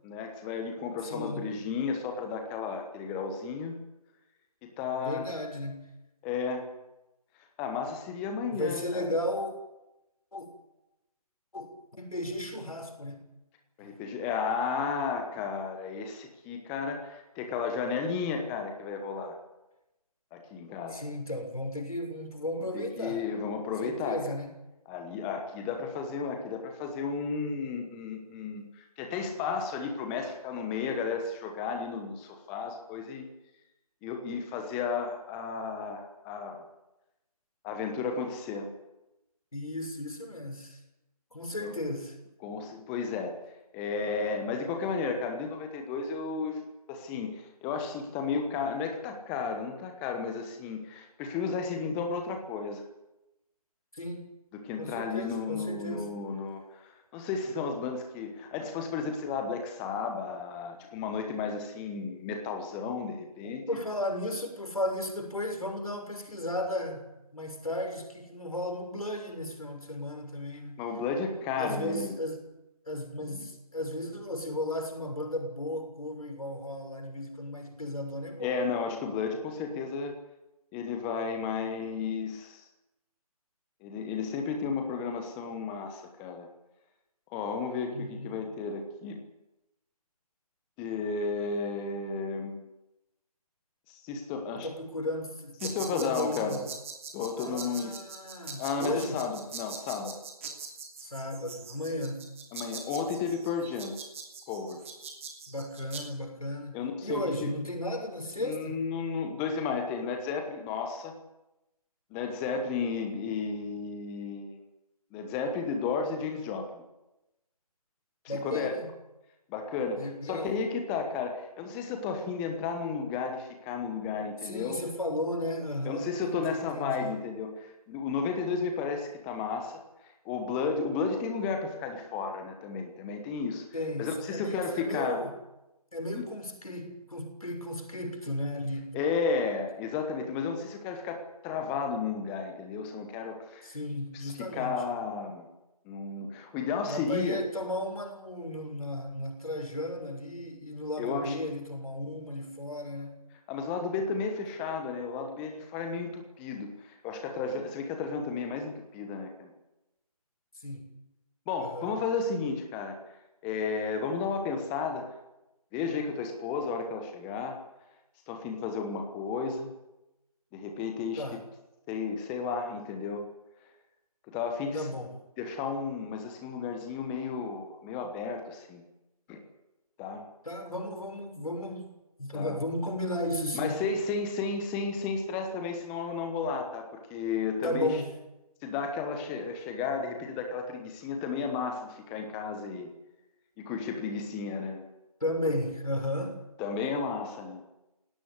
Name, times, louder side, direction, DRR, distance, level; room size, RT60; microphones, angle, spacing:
voice 1, 0.0-3.8 4.6-5.3 6.2-6.7 7.6-9.1 13.8-19.4 20.3-21.0 22.6-24.3 24.9-33.3 34.0-36.6 37.6-38.7 41.6-41.7 42.4-43.3 43.7-52.8 54.5-63.6 70.8-72.2 73.2-73.5 78.4-80.1 80.7-82.6 83.8-86.5 87.3-89.2 90.8-92.7 93.9-94.7 95.6-96.6 97.1-98.0 98.6-100.2 102.5-104.0 104.5-104.8 106.7-107.5 108.4-111.1 112.1-114.6 115.1-116.8 118.2-118.7 119.5-124.8 125.8-129.8 130.2-133.6 134.0-135.2 136.1-136.2 138.9-143.7 144.1-145.4 145.8-147.4 151.0-151.3 153.5-159.5 161.5-163.0 163.4-165.1 165.7-167.6 168.3-169.7 170.5-171.4 171.9-173.3 174.3-174.9 175.4-178.8 179.3-179.4 180.0-180.2 182.3-182.6 183.5-188.0 188.6-192.9 193.6-194.8 196.6-197.6, left 5 dB, 5° left, 5 dB, 1.1 m, -33 dB
voice 2, 1.1-1.5 5.0-5.8 8.5-9.5 10.3-10.5 11.5-13.2 20.9-23.3 23.8-24.5 39.5-40.8 41.3-42.1 53.9-54.2 54.8-56.1 63.4-67.1 67.3-70.8 71.6-72.4 72.9-78.5 87.9-88.4 94.6-96.7 97.4-99.2 101.0-102.3 105.5-108.8 118.3-118.9 120.0-120.6 124.4-127.1 133.7-135.3 135.9-138.9 143.6-144.8 146.9-153.1 160.5-160.9 161.6-162.0 171.2-171.4 174.7-175.2 180.4-181.8 182.2-183.8 187.6-188.1 195.2-196.4, left 1 dB, 65° left, 4 dB, 6.6 m, -34 dB
sound 1, 95.6-106.0, right 5 dB, 20° right, 2.8 m, -43 dB
19.5 x 17.5 x 9.6 m, 0.96 s
figure-of-eight pair, 160°, 20 cm